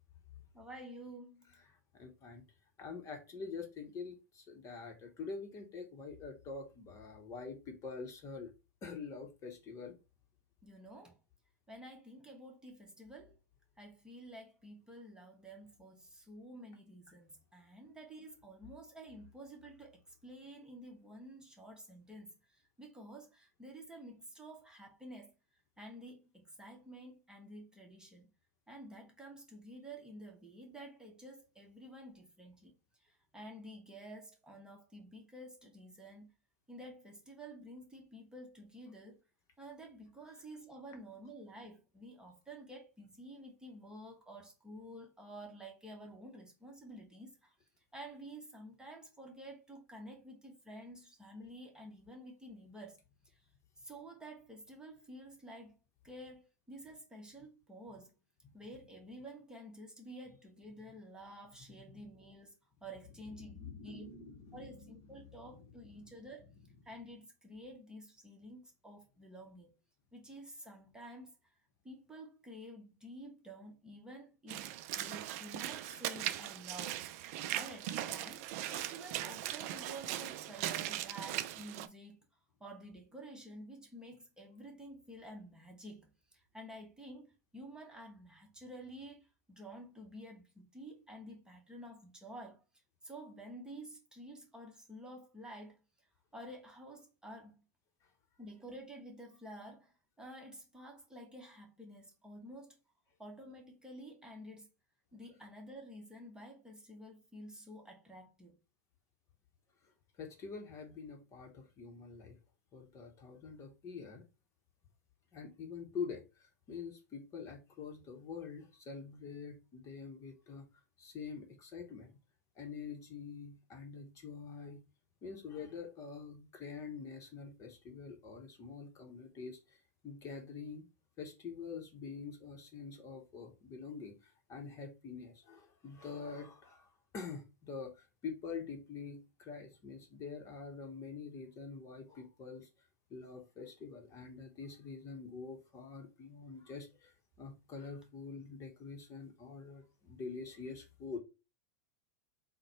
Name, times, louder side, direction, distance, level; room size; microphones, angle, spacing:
voice 1, 0.5-1.6 10.6-11.2 11.7-13.4 13.8-25.3 25.8-28.3 28.7-32.7 33.0-36.3 36.7-39.2 39.6-47.5 47.9-53.4 53.8-55.8 56.0-58.1 58.5-64.1 64.5-66.5 66.8-69.7 70.1-71.3 71.8-74.7 75.0-82.2 82.6-92.6 93.0-95.8 96.3-97.6 98.4-102.8 103.2-104.7 105.1-108.6, right 1 dB, 10° right, 1.1 m, -51 dB
voice 2, 1.9-2.4 2.8-8.5 8.8-10.0 17.8-17.9 63.5-64.9 110.2-112.4 112.7-114.3 115.3-120.7 121.0-122.1 122.6-124.8 125.2-130.8 131.2-142.7 143.1-151.2, left 5 dB, 35° left, 1.0 m, -46 dB
Walk footsteps / Splash splatter, 74.5-81.9, right 13 dB, 55° right, 0.4 m, -39 dB
4.0 x 2.2 x 4.2 m
hypercardioid pair, 100°, 9 cm